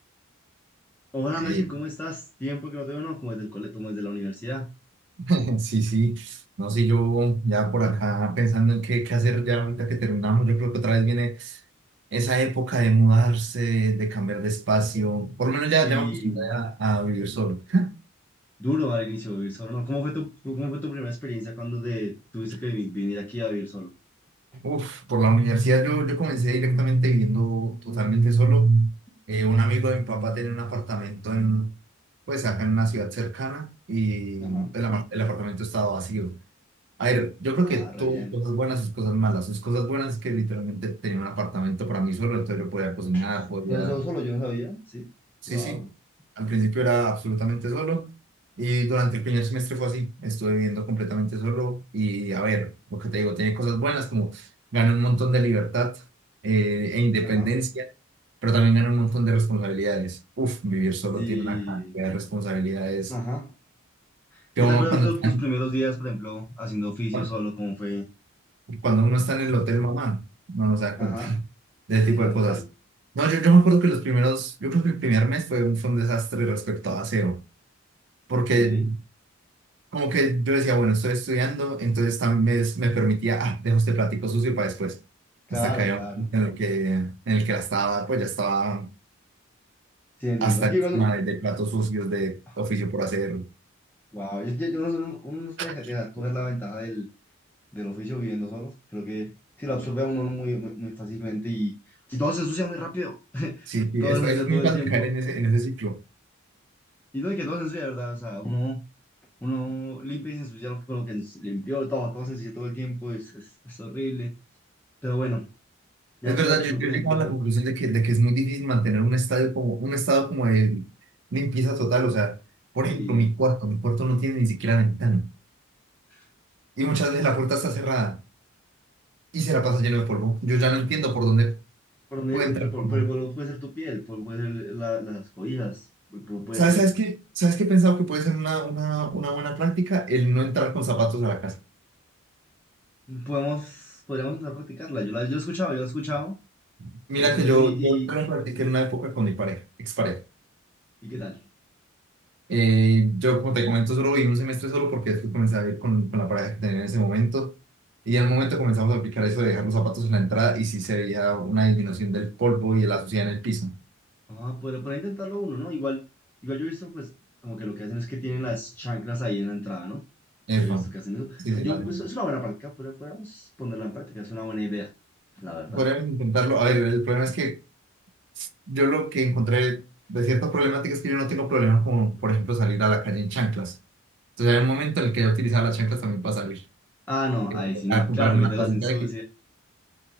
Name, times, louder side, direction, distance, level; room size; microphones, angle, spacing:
voice 1, 1.1-4.7 15.8-16.5 18.6-23.9 34.4-34.8 37.6-38.4 43.1-43.4 43.7-45.1 45.5-45.9 57.2-57.5 61.2-61.9 63.1-63.5 64.3-68.1 69.4-69.5 71.0-71.4 72.1-72.6 78.3-78.9 85.5-86.3 90.2-91.1 94.1-97.1 97.7-101.7 102.1-103.7 104.0-105.1 107.1-108.8 109.4-114.4 115.0-115.5 116.2-117.3 122.9-123.3 126.1-126.2 132.1-136.9 143.1-146.4 147.2-148.1 151.0-151.4 164.3-166.0 166.4-167.1 167.4-170.0 170.6-174.9 175.4-175.8 187.1-189.2, left 1 dB, 10° left, 0.4 m, -30 dB
voice 2, 5.2-11.6 12.1-18.0 24.6-28.9 29.3-31.7 32.3-36.4 37.0-44.0 45.4-45.8 46.4-48.1 48.6-54.5 54.7-56.0 56.4-57.9 58.4-63.1 64.6-65.4 67.1-67.3 68.7-71.4 71.9-72.6 73.1-77.4 78.3-79.0 79.9-85.0 85.5-88.9 90.4-93.5 95.6-95.7 103.7-106.0 116.2-120.9 121.3-122.4 122.7-125.3 126.8-128.2 129.3-131.6 132.3-133.1 136.5-141.6 146.8-150.2 152.5-157.5 158.1-163.8 170.5-170.8 171.4-172.0 175.7-177.6 178.4-179.8 180.1-183.7 184.4-186.6 187.5-187.6 187.9-189.1, right 3 dB, 55° right, 0.4 m, -24 dB
2.9 x 2.3 x 2.7 m
head